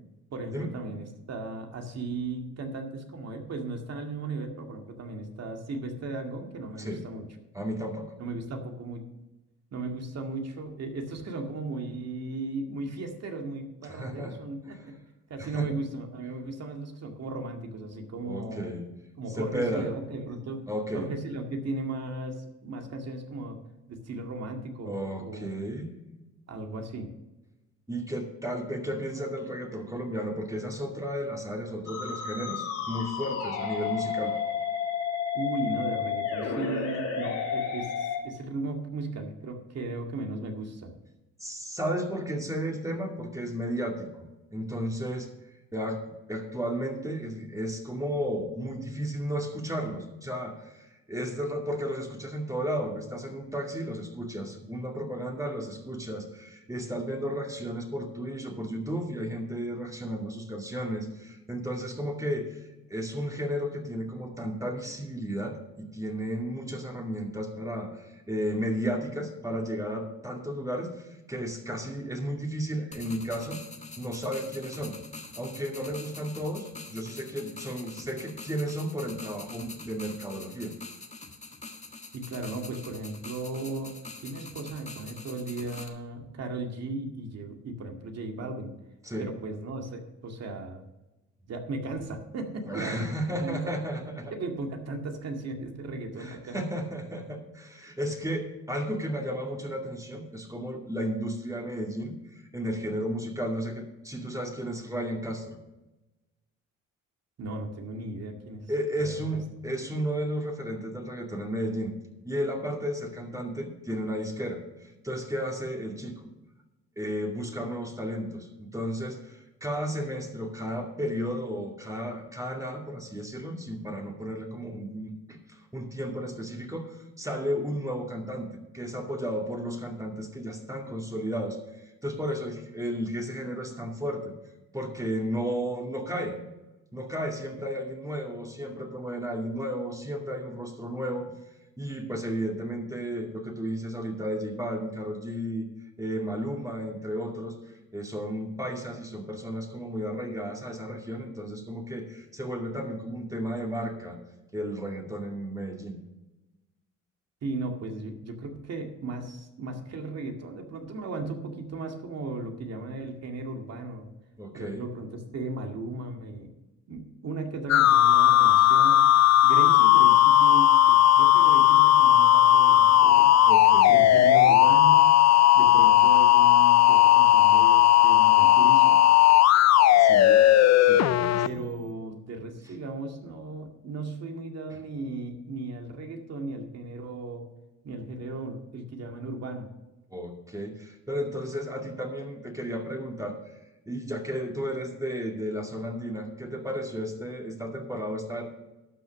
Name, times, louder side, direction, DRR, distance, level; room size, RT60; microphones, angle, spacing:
voice 1, 0.3-7.2 8.2-9.0 9.7-15.0 15.3-18.7 19.2-20.6 20.9-23.6 23.9-25.4 26.5-27.1 35.3-40.9 82.1-83.9 84.2-88.7 89.2-90.8 91.5-93.1 93.4-93.7 94.3-96.6 107.4-108.7 109.0-109.2 157.4-164.1 164.5-166.5 166.9-169.1 169.4-173.4 173.9-175.2 175.5-179.0 181.4-187.5 187.8-189.7, right 2 dB, 55° right, 3 dB, 2.2 m, -36 dB
voice 2, 7.5-8.2 13.9-14.3 15.4-15.8 18.2-18.8 19.3-19.9 20.7-21.1 24.8-25.9 27.9-34.3 41.4-44.1 44.5-45.3 45.7-46.0 46.3-62.6 62.9-73.6 74.0-75.0 75.4-80.7 89.0-89.3 92.6-94.3 96.2-102.1 102.5-105.6 108.7-112.0 112.3-116.3 117.0-131.6 132.0-134.3 134.7-136.4 136.9-141.3 141.8-145.7 146.0-147.6 147.9-154.2 154.5-156.0 164.4-164.8 173.4-174.0 179.9-180.4 180.8-181.6 190.1-193.4 193.9-198.5, equal, 10° right, 1 dB, 2.3 m, -33 dB
Musical instrument, 31.9-38.2, left 7 dB, 80° left, 3.2 m, -31 dB
sound 1, 72.9-85.9, left 3 dB, 25° left, 1.6 m, -45 dB
sound 2, 167.7-181.5, left 13 dB, 60° left, 0.5 m, -17 dB
12.5 x 6.2 x 6.3 m, 1.0 s
cardioid pair, 90°, 30 cm